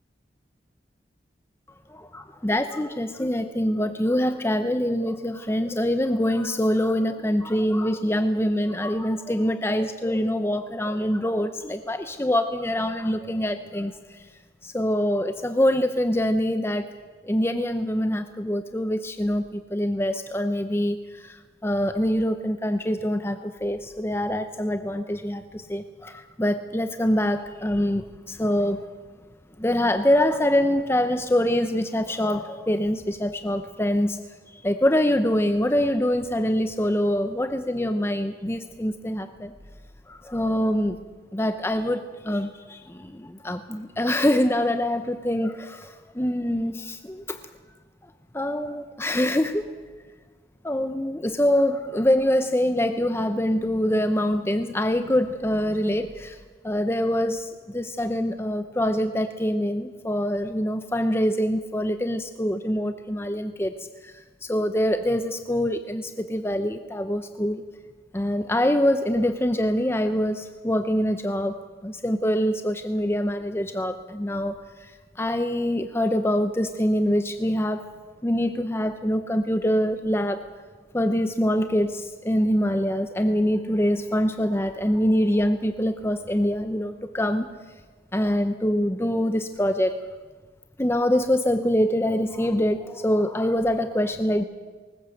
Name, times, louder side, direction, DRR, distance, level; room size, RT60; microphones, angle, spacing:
voice 1, 1.9-14.3 14.6-16.9 17.2-28.8 29.6-34.2 34.5-39.5 40.1-41.0 41.3-47.4 48.3-49.7 50.6-56.4 56.6-67.6 68.1-71.6 71.8-77.9 78.2-80.4 80.9-87.5 88.1-90.0 90.8-94.4, equal, 15° left, 9 dB, 0.7 m, -24 dB
20.0 x 19.0 x 7.9 m, 1.4 s
head